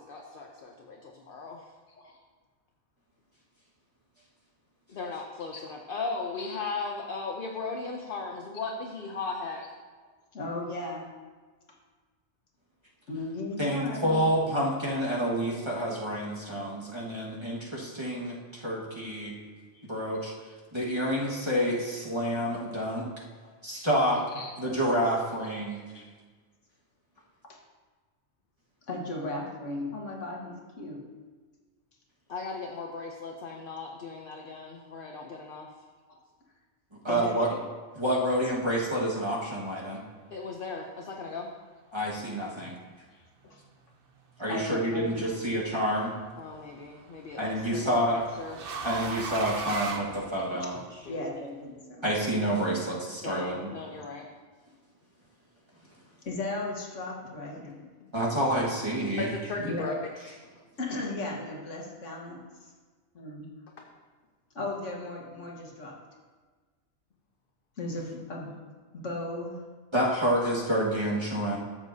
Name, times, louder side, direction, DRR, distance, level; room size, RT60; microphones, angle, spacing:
voice 1, 0.0-1.6 4.9-9.6 32.3-35.7 40.3-41.5 46.4-47.8 48.4-48.6 50.9-51.2 53.2-54.3 57.6-57.9 59.2-60.4 63.8-63.9, left 4 dB, 50° left, 2 dB, 0.8 m, -37 dB
voice 2, 10.3-11.1 13.1-14.2 19.7-19.8 23.4-23.5 24.3-24.8 25.9-26.1 27.5-27.6 28.9-31.0 36.1-36.2 37.1-37.6 39.6-39.7 41.9-42.0 43.1-43.6 44.5-45.2 46.5-46.6 50.3-50.7 51.0-52.1 56.2-57.7 59.6-59.9 60.8-62.7 63.2-63.5 64.6-66.0 67.8-68.6 68.9-69.6, left 2 dB, 70° left, -1 dB, 1.7 m, -36 dB
voice 3, 13.6-19.3 19.8-20.3 20.7-23.1 23.6-24.2 24.6-26.0 37.0-37.5 38.0-40.0 41.9-42.8 44.4-46.1 47.4-48.2 48.8-50.7 52.0-53.7 58.1-59.3 69.9-71.6, equal, 20° right, -5 dB, 1.5 m, -28 dB
sound 1, 44.9-45.4 46.9-50.8, right 5 dB, 55° right, 0.8 m, -37 dB
13.5 x 7.3 x 2.7 m, 1.4 s
omnidirectional pair, 1.3 m